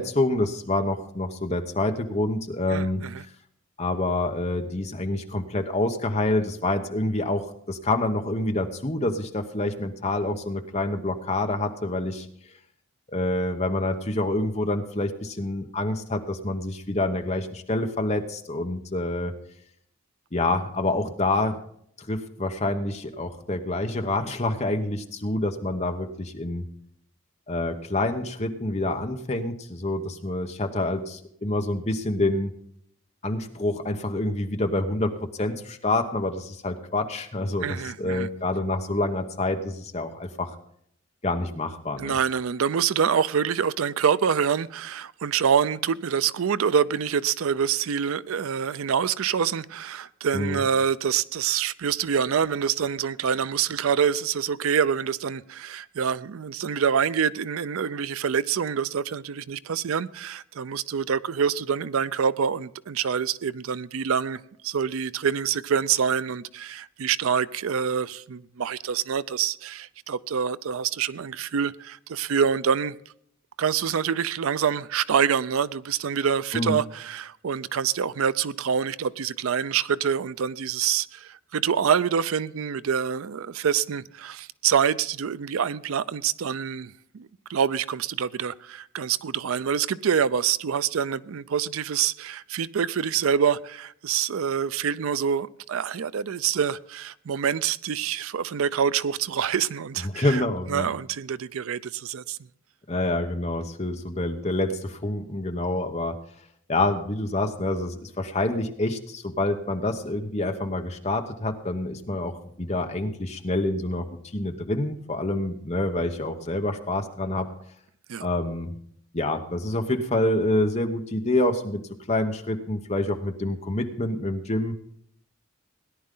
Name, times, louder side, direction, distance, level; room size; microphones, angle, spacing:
voice 1, 0.0-3.3 3.8-12.3 13.1-19.3 20.3-21.6 22.0-26.6 27.5-32.5 33.2-40.5 41.2-42.1 50.3-50.6 76.5-76.8 100.0-100.9 102.9-106.2 106.7-114.1 114.3-117.5 118.2-118.7 119.1-121.8 122.1-124.8, left 2 dB, 30° left, 1.0 m, -27 dB
voice 2, 2.7-3.2 37.6-38.3 42.0-72.9 73.6-100.4 100.7-102.4 118.1-118.3, right 7 dB, 75° right, 0.4 m, -26 dB
18.0 x 10.5 x 3.8 m
head